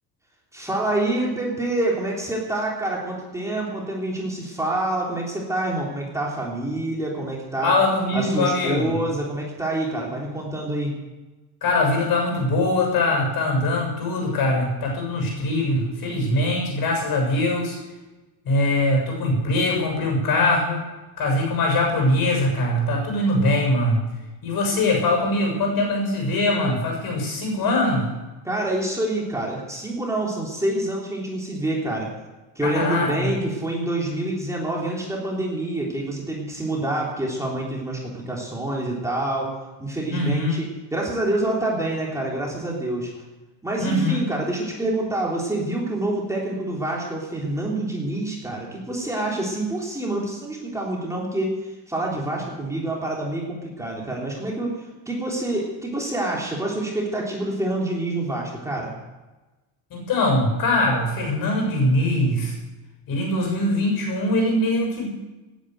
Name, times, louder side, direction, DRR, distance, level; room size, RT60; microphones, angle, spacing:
voice 1, 0.5-7.7 8.1-10.9 28.4-32.1 32.6-39.5 39.8-43.1 43.6-58.9, right 1 dB, 5° right, -3 dB, 3.6 m, -27 dB
voice 2, 7.6-9.0 11.6-17.8 18.5-20.8 21.2-24.0 24.4-28.1 32.6-33.4 40.1-40.6 43.8-44.2 59.9-62.5 63.1-65.1, left 1 dB, 55° left, 1 dB, 7.1 m, -22 dB
18.0 x 10.0 x 8.0 m, 1.1 s
cardioid pair, 145°, 43 cm